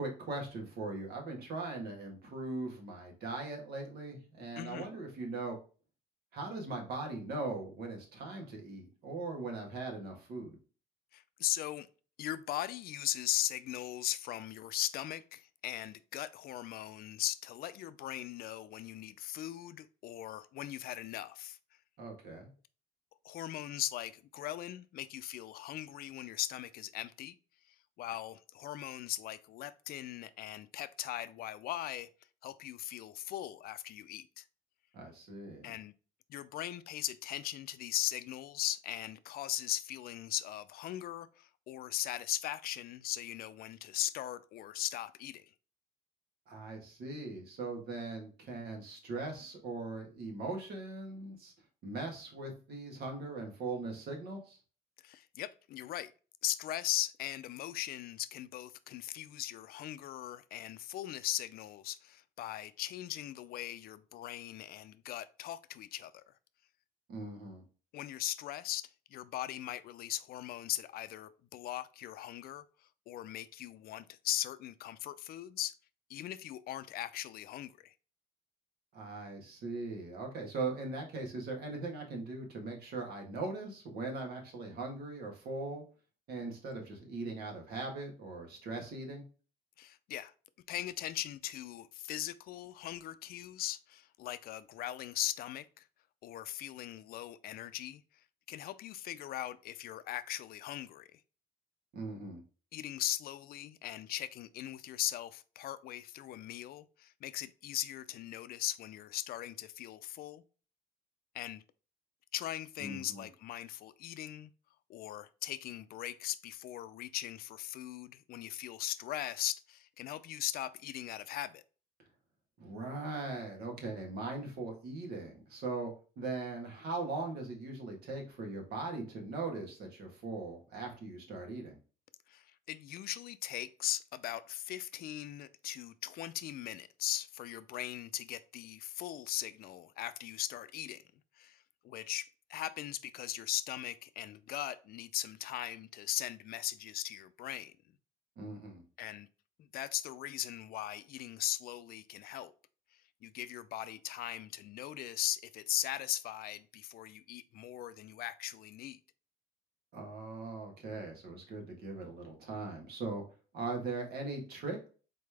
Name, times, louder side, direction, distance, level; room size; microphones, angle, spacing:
voice 1, 0.0-5.6 6.3-10.5 22.0-22.5 34.9-35.8 46.5-51.5 51.8-54.6 67.1-67.6 78.9-85.8 86.3-89.2 101.9-102.4 112.8-113.3 122.6-125.9 126.2-131.7 148.4-148.8 159.9-163.2 163.5-164.9, right 3 dB, 70° right, 1.6 m, -40 dB
voice 2, 4.6-4.9 11.1-11.9 12.2-21.6 23.2-27.4 28.0-32.1 32.4-34.4 35.6-35.9 36.3-45.5 55.0-56.1 56.4-66.2 67.9-72.6 73.1-75.7 76.1-77.9 89.8-90.3 90.7-95.8 96.2-98.0 98.5-101.2 102.7-110.4 111.3-111.6 112.3-114.5 114.9-121.6 132.3-141.0 141.4-147.7 149.0-149.3 149.7-152.5 153.2-159.0, left 13 dB, 60° left, 0.4 m, -39 dB
4.1 x 3.3 x 3.4 m
cardioid pair, 110°, 17 cm